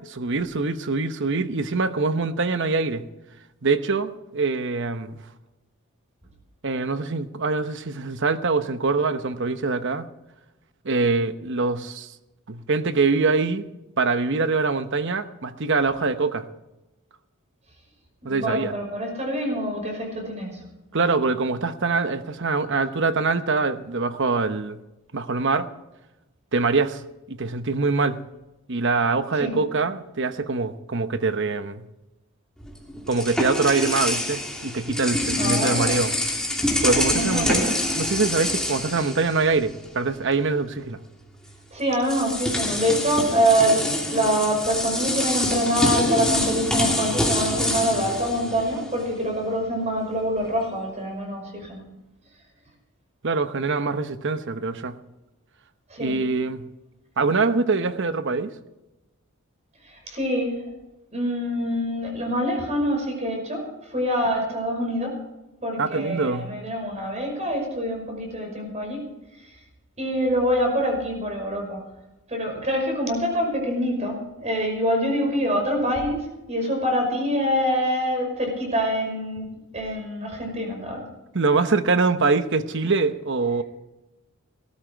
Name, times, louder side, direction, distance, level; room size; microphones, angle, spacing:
voice 1, 0.1-3.0 3.6-5.2 6.6-10.1 10.8-12.1 12.5-13.6 14.0-16.5 18.2-18.7 20.9-24.8 25.1-25.7 26.5-27.0 27.3-28.2 28.7-31.8 33.1-36.2 36.8-41.0 53.2-55.0 56.0-56.6 57.2-58.5 65.8-66.6 81.3-83.6, right 4 dB, 55° right, 0.9 m, -24 dB
voice 2, 18.2-20.6 29.3-29.5 35.4-36.0 37.1-37.7 41.7-43.9 44.1-51.8 55.9-56.1 59.8-60.6 61.1-65.2 65.6-69.0 69.4-69.5 70.0-71.8 72.3-79.5 79.7-81.0, equal, 30° right, 5.7 m, -25 dB
sound 1, 32.6-39.9 40.1-40.4 41.5-41.6 42.0-49.2, left 1 dB, 5° left, 2.5 m, -26 dB
19.0 x 13.0 x 4.7 m
head